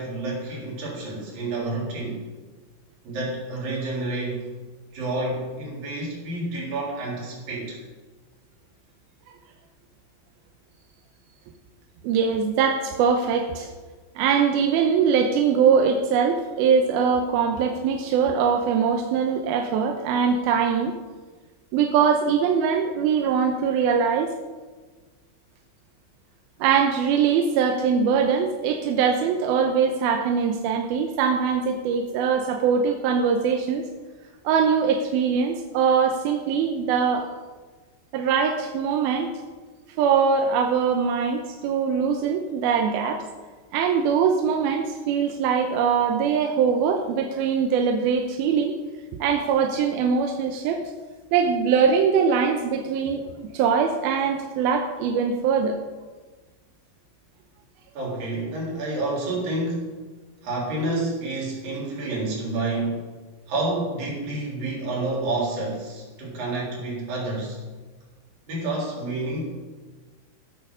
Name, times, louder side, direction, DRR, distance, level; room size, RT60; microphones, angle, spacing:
voice 1, 0.0-2.2 3.1-4.4 4.9-7.8 58.0-60.1 60.4-63.0 63.5-67.6 68.5-69.4, right 2 dB, 55° right, -3 dB, 5.3 m, -29 dB
voice 2, 12.0-13.7 14.2-20.9 21.7-24.3 26.6-33.9 34.4-37.3 38.1-39.3 40.0-43.2 43.7-48.8 49.2-50.8 51.3-53.2 53.5-55.8, right 6 dB, 75° right, 3 dB, 2.5 m, -22 dB
14.5 x 7.7 x 6.7 m, 1.3 s
omnidirectional pair, 4.8 m